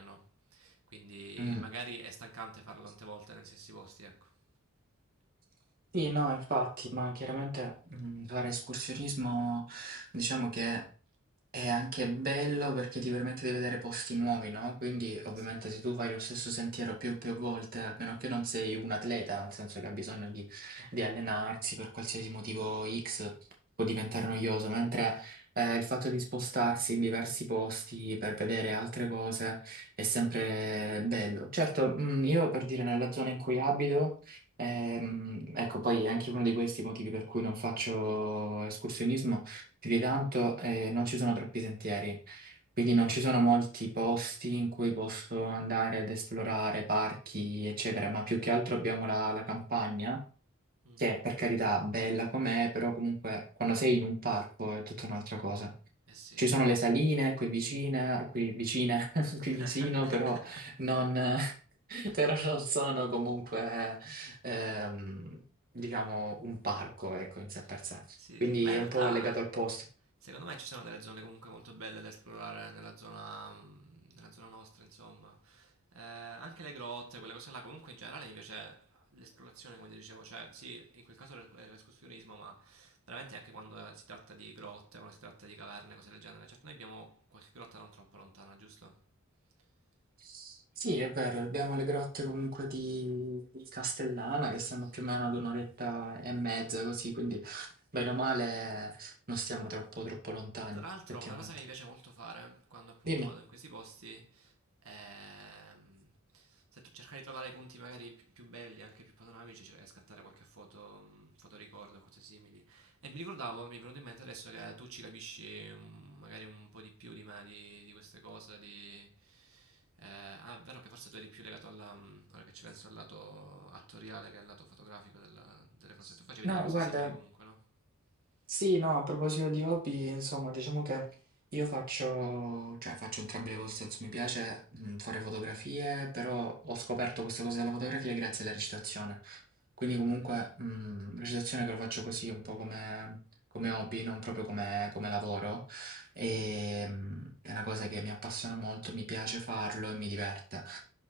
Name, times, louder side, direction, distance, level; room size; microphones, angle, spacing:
voice 1, 0.0-4.3 15.4-15.7 50.8-51.0 56.1-56.7 59.5-60.4 62.1-62.2 67.6-67.8 68.2-69.4 70.2-89.0 95.0-95.2 100.7-104.5 104.8-106.1 106.3-127.7 139.9-140.1, right 3 dB, 75° right, 1.9 m, -48 dB
voice 2, 5.9-10.8 11.5-23.3 23.8-50.2 51.0-55.7 56.4-61.5 61.9-65.4 65.7-69.9 90.2-97.7 97.9-100.8 101.2-101.5 103.1-103.3 126.0-126.2 126.4-127.2 128.5-131.1 131.5-139.4 139.8-143.2 143.5-150.8, right 2 dB, 45° right, 2.1 m, -33 dB
11.5 x 5.3 x 4.4 m
head